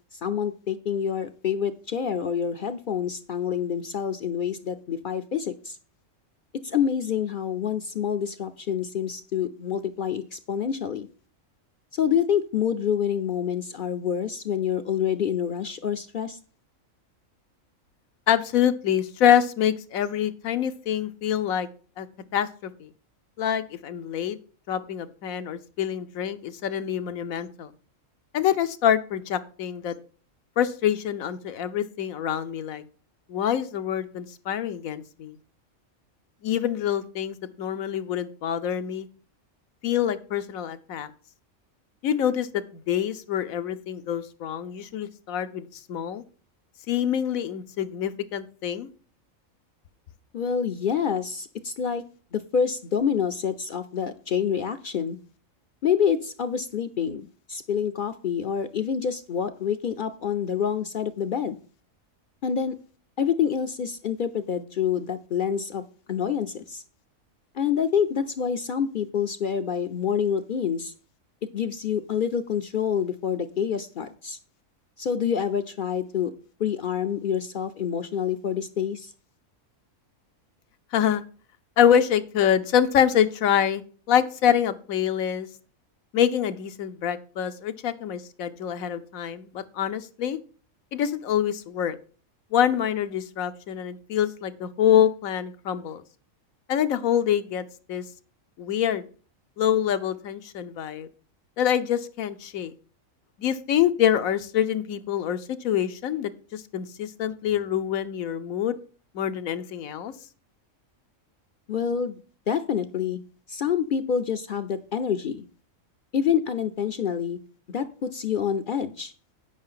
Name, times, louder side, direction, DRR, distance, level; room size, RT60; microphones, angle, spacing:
voice 1, 0.1-5.8 6.6-11.1 11.9-16.4 50.3-52.0 52.3-55.2 55.8-61.6 62.4-62.7 63.2-65.8 66.1-66.8 67.5-70.9 71.5-74.4 75.0-76.3 76.6-79.1 111.7-112.2 112.5-113.2 113.5-115.5 116.1-117.4 117.7-119.1, left 8 dB, 60° left, 9 dB, 0.5 m, -27 dB
voice 2, 18.3-21.7 22.0-22.1 22.3-22.9 23.4-24.4 24.7-27.7 28.3-29.9 30.6-32.8 33.3-35.4 36.4-39.1 39.8-41.1 42.0-46.2 46.9-48.9 80.9-81.2 81.8-83.8 84.1-85.5 86.1-90.4 90.9-91.9 92.5-96.0 96.7-98.0 98.6-99.0 99.6-101.1 101.6-102.7 103.4-108.8 109.1-110.1, left 9 dB, 85° left, 11 dB, 1.2 m, -25 dB
9.4 x 5.6 x 5.6 m, 0.40 s
omnidirectional pair, 1.4 m